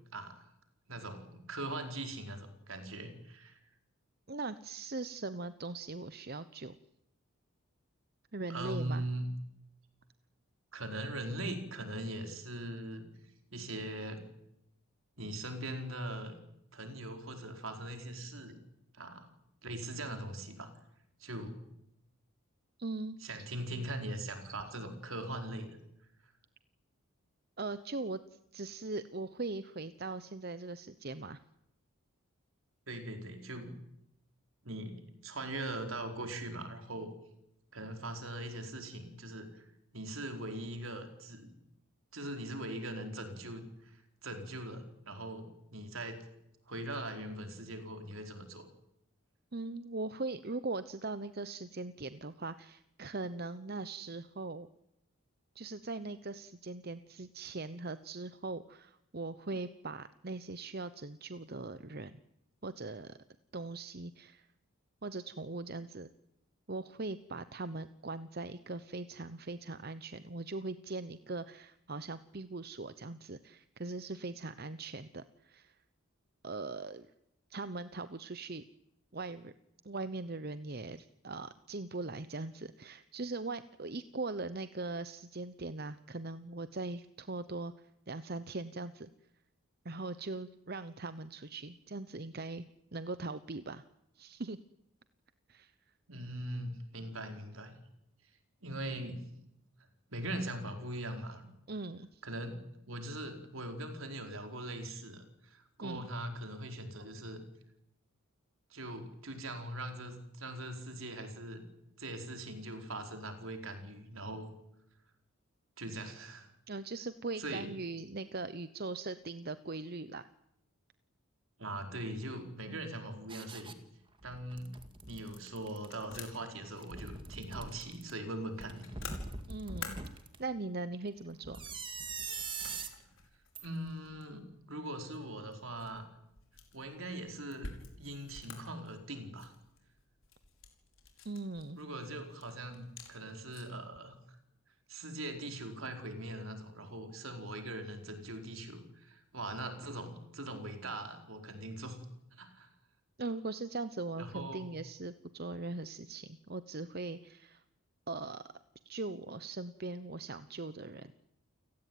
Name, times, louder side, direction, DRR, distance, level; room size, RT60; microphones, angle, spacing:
voice 1, 0.9-3.6 8.5-9.3 10.7-13.1 13.5-14.3 15.2-16.4 16.7-18.6 18.9-19.3 19.6-20.7 21.2-21.6 23.2-25.8 32.9-33.8 34.6-37.1 37.7-39.7 39.9-41.6 42.1-46.3 46.7-48.6 96.1-97.7 98.6-99.2 100.1-101.5 102.2-107.4 108.7-111.7 112.0-114.5 115.8-116.5 117.4-117.7 121.6-123.8 124.2-124.8 125.1-128.9 133.6-136.1 136.7-139.5 141.8-144.2 144.9-152.0 152.3-152.7 154.2-154.7, right 1 dB, 70° right, 6 dB, 4.7 m, -41 dB
voice 2, 4.3-6.8 8.3-9.0 22.8-23.5 27.6-31.4 49.5-54.7 55.5-62.2 62.6-63.2 63.5-64.5 65.0-66.1 66.7-75.8 76.4-77.1 77.5-78.6 79.1-79.5 79.8-87.7 88.1-89.1 89.8-92.6 92.9-93.8 94.1-94.6 95.5-95.7 101.7-102.2 105.8-106.1 116.7-120.3 122.7-122.8 129.5-130.0 130.4-131.6 141.2-141.8 153.2-157.6 158.1-158.4 158.9-161.1, right 3 dB, 45° right, 13 dB, 0.9 m, -40 dB
sound 1, 123.3-123.7 124.2-125.9 126.6-128.1 128.7-130.4 131.4-132.9 133.5-133.7, right 4 dB, 25° right, 2.1 m, -42 dB
sound 2, 124.3-143.9, left 5 dB, 65° left, 5.4 m, -53 dB
30.0 x 17.5 x 9.4 m, 0.83 s
head